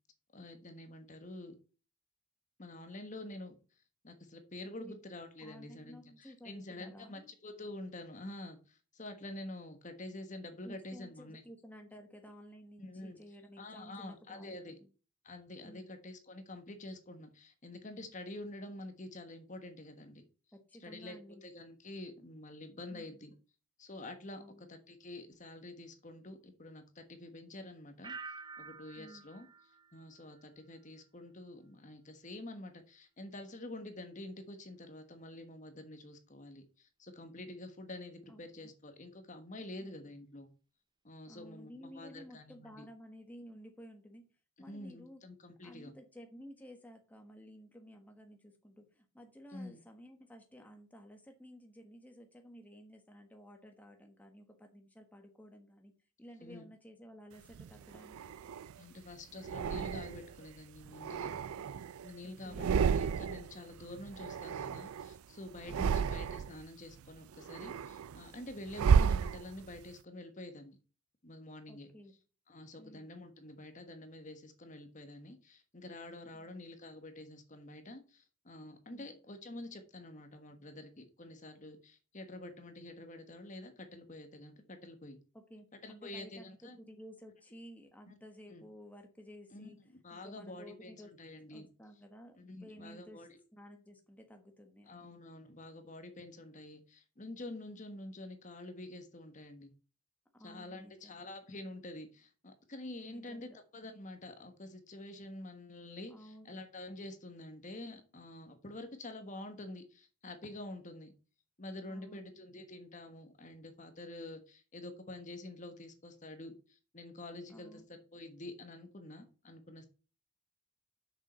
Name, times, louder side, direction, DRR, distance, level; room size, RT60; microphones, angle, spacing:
voice 1, 0.3-1.6 2.6-3.6 4.0-11.4 12.8-13.2 13.6-14.7 15.2-20.2 20.8-23.3 23.8-24.4 24.7-28.1 28.6-29.5 29.9-40.5 41.0-42.9 44.7-45.9 49.5-49.8 56.4-56.6 58.8-61.3 62.0-70.8 71.2-71.9 72.5-85.2 85.8-86.8 88.1-88.2 88.5-88.6 89.5-90.9 91.2-91.7 92.4-93.3 94.9-99.7 100.4-111.1 111.6-117.8 118.1-119.9, left 1 dB, 35° left, 7 dB, 1.3 m, -48 dB
voice 2, 5.4-7.3 10.6-14.9 15.6-15.9 20.5-21.4 22.9-23.3 24.4-24.6 29.0-29.3 38.3-38.7 41.2-44.3 44.6-45.2 45.6-55.9 56.2-58.3 62.2-62.7 65.7-66.0 71.7-72.1 72.8-73.1 78.9-79.1 85.3-86.5 86.8-89.8 90.1-91.1 91.5-95.1 100.3-101.2 103.1-103.6 106.1-106.6 111.9-112.7 117.5-117.9, equal, 5° left, 4 dB, 1.3 m, -54 dB
sound 1, 28.0-30.9 31.2-31.7, right 4 dB, 20° right, 0.5 m, -50 dB
sound 2, 57.5-58.8 59.4-60.4 60.8-62.1 62.4-63.5 63.8-65.2 65.6-66.6 67.1-69.8, right 6 dB, 80° right, 0.4 m, -32 dB
7.4 x 6.5 x 5.6 m, 0.35 s
head